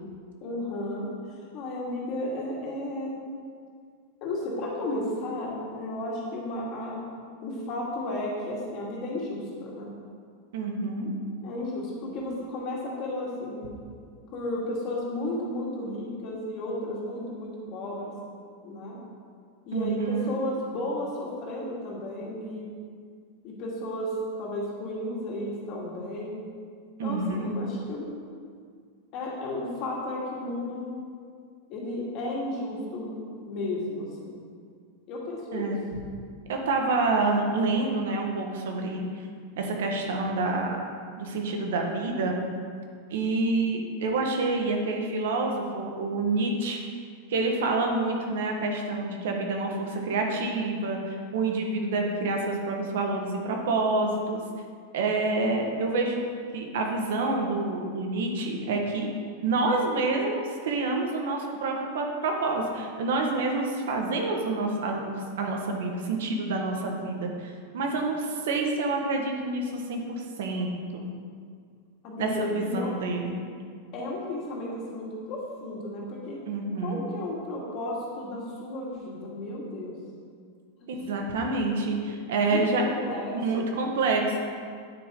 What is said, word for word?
Aham. Ai, amiga, é, é- eu não sei, para começar, eu acho que uma, a- o fato é que, assim, a vida é injusta, né? Uhum. É injusto, porque você começa pela, assim, por pessoas muito, muito ricas e outras muito, muito pobres, né? E aí Uhum. pessoas boas sofrendo também e, e pessoas talvez ruins aí estão bem. Então, assim, eu Uhum. acho que é, é, o fato é que o mundo, ele é injusto mesmo, assim. Eu penso É. isso. Eu estava lendo, né, um pouco sobre essa questão da, do sentido da vida e eu achei aquele filósofo, o Nietzsche, que ele fala muito, né, a questão de que a vida é uma força criativa, o indivíduo deve criar seus próprios valores e propósitos. É, eu vejo que a visão do, do Nietzsche é que nós mesmos criamos o nosso próprio po- propósito, nós mesmos fazemos o nosso, a, o- a nossa vida, o sentido da nossa vida. Mas eu não sei se eu acredito nisso cem por cento, nessa Amiga, visão e dele. é um pensamento assim muito profundo, né? Porque qual Uhum. que é o propósito da sua vida? Meu Deus. Exatamente. É Muito já complexo, muito né? complexo.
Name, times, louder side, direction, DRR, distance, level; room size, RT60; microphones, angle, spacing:
voice 1, 0.4-1.1 1.5-3.2 4.2-7.0 7.4-9.9 11.4-13.7 14.3-18.1 18.6-19.0 19.7-22.7 23.4-26.4 27.0-28.1 29.1-31.0 31.7-34.3 35.1-35.7 72.0-72.9 73.9-76.4 76.8-80.0 81.0-81.1 82.4-83.6, left 1 dB, 35° left, -4 dB, 2.3 m, -33 dB
voice 2, 10.5-11.1 19.7-20.4 27.0-27.5 35.5-35.8 36.5-39.2 39.6-40.8 41.2-42.4 43.1-46.8 47.3-54.4 54.9-56.3 56.5-59.1 59.4-71.1 72.2-73.3 76.5-77.0 80.9-82.8 83.4-84.4, right 3 dB, 70° right, 2 dB, 1.5 m, -28 dB
9.5 x 9.0 x 3.8 m, 2.1 s
supercardioid pair, 170°, 0 cm